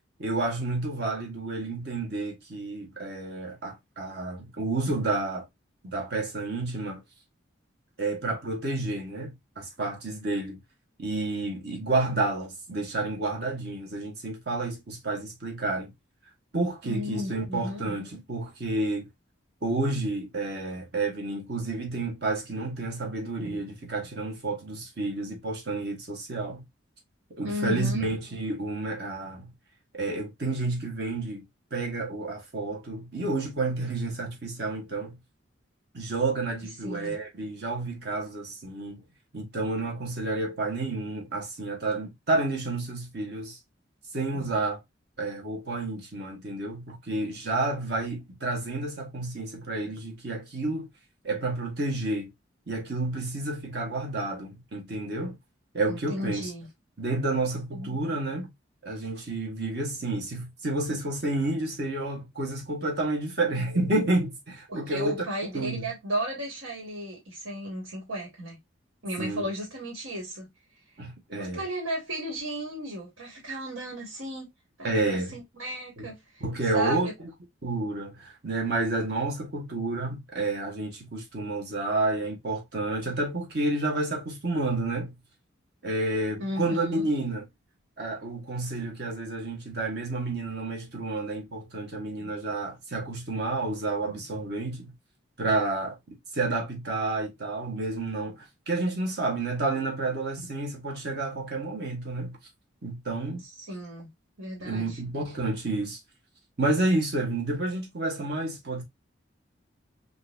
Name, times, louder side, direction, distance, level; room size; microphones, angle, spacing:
voice 1, 0.2-5.5 5.8-7.0 8.0-10.6 11.0-15.9 16.5-19.1 19.6-26.6 27.4-29.5 29.9-31.5 31.7-35.2 35.9-39.0 39.3-43.6 44.1-44.8 45.2-50.9 51.2-52.3 52.7-55.3 55.7-56.5 57.0-58.5 58.8-65.2 65.5-65.9 69.2-69.4 71.0-71.6 74.8-75.3 76.0-76.1 76.4-77.1 77.6-85.1 85.8-87.4 88.0-94.9 95.4-96.0 96.3-102.4 102.8-103.4 104.6-106.0 106.6-108.8, right 2 dB, 55° right, 1.2 m, -30 dB
voice 2, 16.8-17.9 27.4-28.1 36.8-37.1 55.9-56.7 57.7-58.0 64.7-68.6 69.0-70.5 71.4-74.5 74.8-76.4 76.7-77.1 86.4-87.1 103.4-104.1 104.4-105.0, equal, 90° right, 1.7 m, -35 dB
3.8 x 2.5 x 2.4 m
head